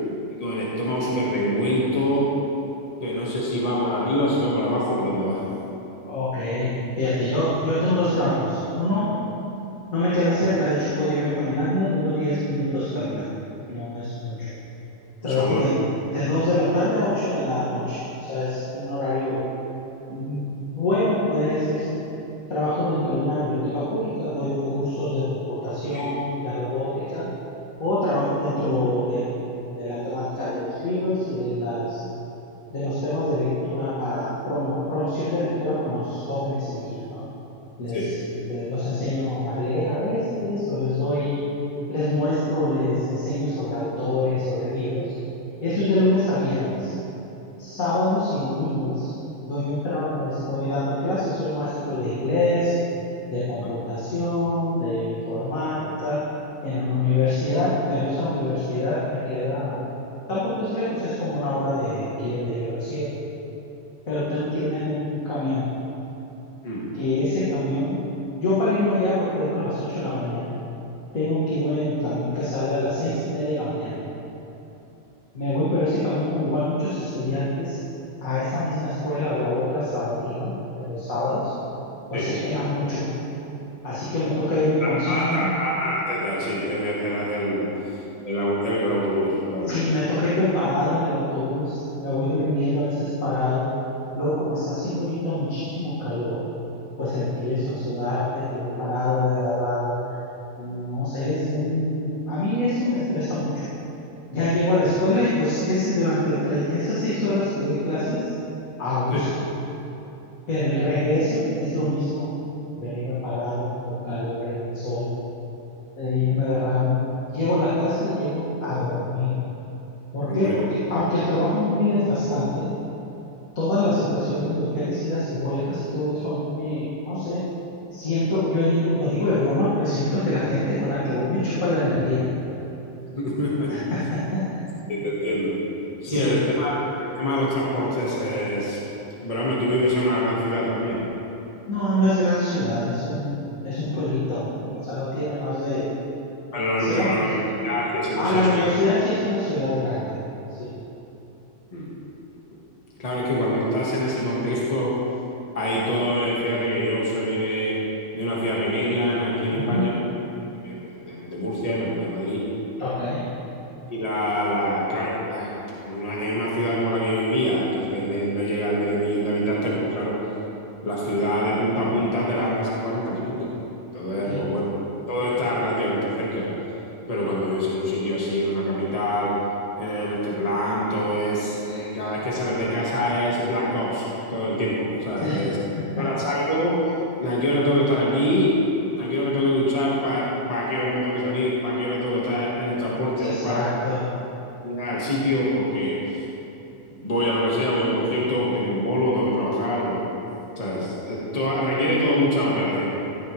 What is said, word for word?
Y con el estómago súper revuelto, que no sé si va para arriba, si va para abajo, por dónde va. Ok, fíjate, yo, yo tengo dos trabajos. Uno, no me queda cerca, de hecho podía ir caminando, duro diez minutos caminando, no es mucho. Eso es Trabajo bueno. de, de dos de la tarde a ocho de la noche, o sea, es un horario mm, bueno, podría decirse. Trabajo dentro de una biblioteca pública, doy cursos de computación, de robótica, o trabajo dentro de, de la temática de los libros y de las de los temas de lectura para promo- promoción de lectura con los jóvenes en línea, ¿no? Sí. Les, les- los enseño a leer a veces, o les doy, les muestro, les enseño sobre autores, sobre libros. Eso es de lunes a viernes. Sábados y domingos doy un tra- estoy dando clases, soy maestro de inglés, de computación, de informática en una universidad, pero esa universidad me queda, tampoco es lejos, es como una hora de aquí donde yo resido, pero tengo que irme en un camión, Mm. que ese camión, yo para ir para allá voy por ahí con las ocho de la mañana, tengo que irme en el camión que sale a las seis y media de la mañana. Me voy por ese camión como van muchos estudiantes a esa misma escuela o la otra sabatina de los sábados, pues se Sí. llena mucho. Así que me toca irme con cinco, Etcétera, sí, tienes que, tienes que hacer el, el aguantamiento del autobús, claro. sí, me toca irme parado en el autobús, me voy durmiendo a veces parado. Luego como está haciendo ahorita muchísimo calor, pues empiezo a sudar de estar parado, de verdad. No sé, es un... A mí eso me estresa mucho. Ya llego a la escuela y pues ese, durante el traje- esas seis horas que doy clases, a Sí. gusto. Pero el regreso es lo mismo, venirme parado con calor en el sol, de irme de verdad. Llego a la casa y llego a dormir. ¿Por qué? Hombre, Porque aunque el trabajo es muy desgastante, todas las situaciones, los viajes, idas y vueltas y todo eso a mí me, no sé, siento, yo digo, lo digo de broma, pero siento que la gente con la que voy me chupa la energía. sí, te entiendo. Sí, el Sí, tema, el tema de los transportes es... Pero hombre, tú vives en una gran ciudad también. no, no es gran ciudad, es un, es un pueblito, o sea, no tiene más de, Pero la, pero será, la universidad, etcétera, ah, sí, la es una... universidad sí es una ciudad grande, sí. Mm. Claro, es que cuando estás en ese contexto, hay todo... Fíjate que yo soy de, de una ciudad pequeña aquí en Ujú. España, de, de- de Murcia, de, de Madrid. Ok, Y la, la claro, la- una- en una ciudad como la que yo vivía, que de- no llega al medio millón de habitantes, pues claro, la ciudad de punta a punta te la harás en cuarenta minutos. Entonces, pues sí, bueno, todo está relativamente cerca. Pero cuando vives en un sitio así, en una capital, el plan, todo es, eh, cada vez que sales de casa es Black Ops todo el tiempo. O sea, es, ahora salgo, ¿a qué hora tengo que estar aquí? ¿A qué hora tengo que duchar? ¿Para, para qué hora me tengo que salir? ¿Para qué hora tengo que estar en el transporte? ¿Para exacto, llegar al sitio? Porque voy a lo que sea, voy a un concierto, tengo un bolo, tengo que trabajar. O, o sea, es- es- todo- requiere todo mucha operación.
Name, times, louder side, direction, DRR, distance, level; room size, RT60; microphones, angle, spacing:
voice 1, 0.4-2.3 3.0-5.4 15.2-15.6 25.9-26.1 37.9-38.1 53.6-53.7 66.6-66.8 82.1-82.3 84.8-87.6 88.2-89.7 109.1-109.2 120.3-120.5 133.1-133.7 134.9-135.5 136.0-138.8 139.2-141.0 146.5-148.6 151.7-151.9 153.0-155.0 155.5-157.8 158.1-159.9 160.6-162.4 163.9-170.1 170.8-173.5 173.9-174.7 175.1-176.5 177.1-179.4 179.8-184.0 184.3-185.6 186.0-186.8 187.2-188.5 189.0-193.6 194.6-196.2 197.0-200.0 200.6-202.9, equal, 30° left, -6 dB, 1.5 m, -25 dB
voice 2, 6.1-9.1 9.9-13.3 13.7-14.6 15.2-15.8 16.1-19.5 20.1-22.0 22.5-27.3 27.8-29.4 29.8-32.0 32.7-37.2 37.8-41.4 41.9-45.1 45.6-46.9 47.6-49.1 49.4-52.8 53.3-56.2 56.6-59.8 60.3-63.1 64.1-65.7 66.9-68.0 68.4-70.5 71.1-74.0 75.3-77.8 78.2-81.5 82.1-83.1 83.8-85.5 89.7-93.7 94.1-96.4 97.0-100.0 100.5-103.6 104.3-108.3 108.8-109.3 110.5-112.3 112.8-115.1 116.0-119.3 120.1-122.7 123.6-127.4 127.9-132.3 133.9-134.5 136.1-136.4 141.7-145.9 146.8-147.3 148.2-150.1 150.5-150.7 159.5-159.9 162.8-163.2 174.2-174.4 185.2-185.4 185.7-186.1 193.2-194.0, left 1 dB, 85° left, -10 dB, 2.3 m, -25 dB
14.5 x 9.3 x 3.1 m, 3.0 s
omnidirectional pair, 1.4 m